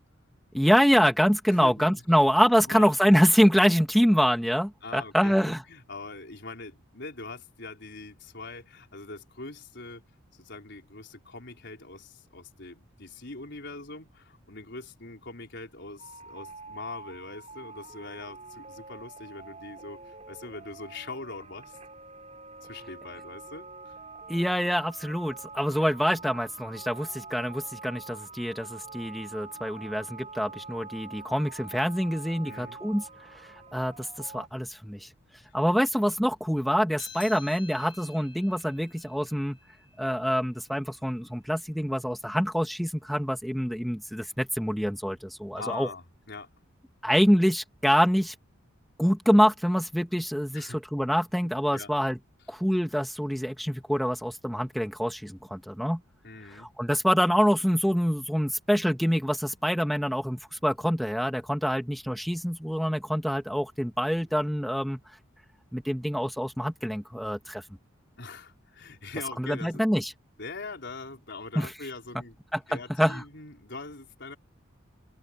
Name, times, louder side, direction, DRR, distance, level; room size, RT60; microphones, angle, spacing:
voice 1, 0.5-5.6 24.3-33.0 33.4-35.1 35.5-39.6 40.0-45.9 47.0-48.3 49.0-52.2 52.5-56.0 56.6-65.0 65.7-67.6 69.4-70.1 71.6-71.7 72.5-73.2, equal, ahead, 1.9 m, -25 dB
voice 2, 1.5-2.2 2.6-2.9 4.8-5.3 5.7-10.0 10.3-21.8 22.6-23.9 32.4-32.8 45.6-46.5 50.5-50.8 51.7-51.9 56.2-56.7 68.2-69.8 70.4-72.4 72.7-74.4, left 3 dB, 55° left, 5.1 m, -42 dB
sound 1, 16.0-34.5, right 3 dB, 35° right, 3.7 m, -45 dB
sound 2, 37.0-41.9, left 6 dB, 25° left, 7.6 m, -50 dB
open air
head